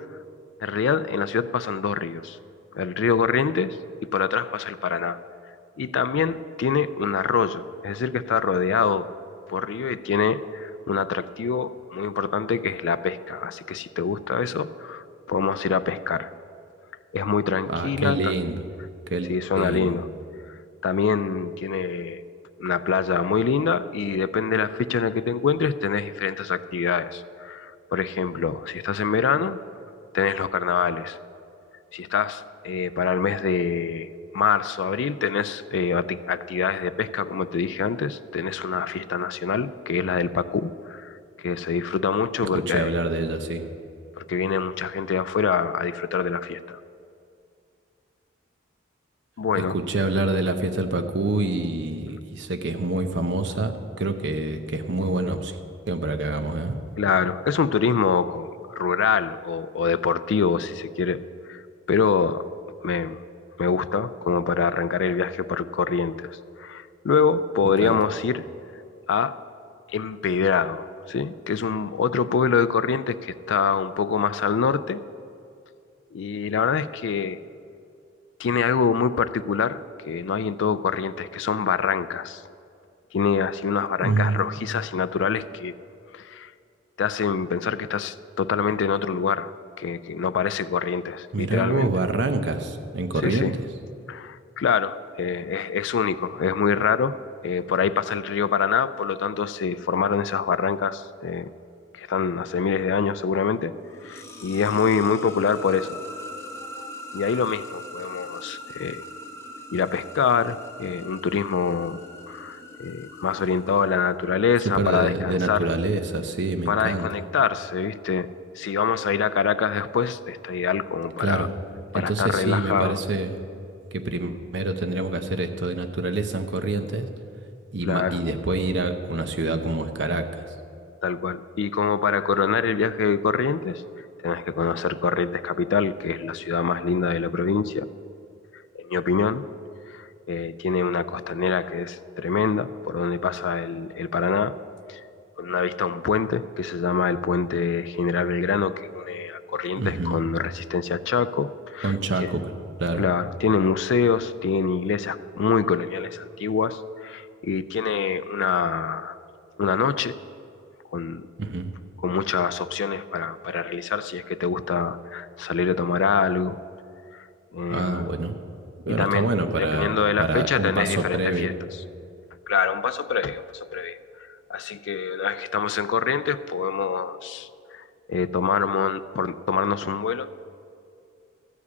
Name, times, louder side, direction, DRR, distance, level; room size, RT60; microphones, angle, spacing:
voice 1, 0.6-2.4 2.7-3.8 4.0-5.2 5.8-9.1 9.5-16.3 17.1-18.3 19.3-20.1 20.8-22.2 22.6-29.6 30.1-31.2 31.9-34.1 34.3-42.9 44.2-46.8 49.4-49.8 57.0-61.2 61.5-61.6 61.9-62.4 62.8-63.2 63.6-66.3 66.6-68.4 69.1-69.4 69.9-75.0 76.1-77.4 78.4-82.4 83.1-85.7 86.1-86.5 87.0-91.9 93.2-93.5 94.1-97.2 97.4-101.5 101.9-103.7 104.0-106.0 107.1-109.0 109.7-112.0 112.3-115.7 116.7-118.3 118.5-121.5 121.9-123.0 127.8-128.2 131.0-133.8 134.2-137.9 138.7-139.4 139.9-144.6 144.9-145.0 145.4-151.9 152.2-152.3 153.0-159.2 159.6-160.1 160.9-161.3 162.0-166.6 167.5-168.0 169.0-169.3 169.6-171.5 172.5-174.0 174.5-177.5 177.7-180.3, left 6 dB, 70° left, 16 dB, 0.3 m, -25 dB
voice 2, 17.7-18.6 19.1-19.3 19.6-20.0 42.5-43.7 49.5-53.7 54.0-55.6 55.9-56.8 67.8-68.0 84.0-84.4 91.3-93.6 114.8-117.1 121.2-121.5 121.9-123.3 123.9-127.1 127.7-130.4 149.8-150.2 151.8-152.4 152.8-153.0 161.4-161.7 167.7-168.4 168.9-171.5, right 2 dB, 65° right, 9 dB, 0.8 m, -26 dB
sound 1, 103.7-114.5, left 1 dB, 15° left, 0.7 m, -41 dB
14.0 x 5.0 x 8.2 m, 2.4 s
head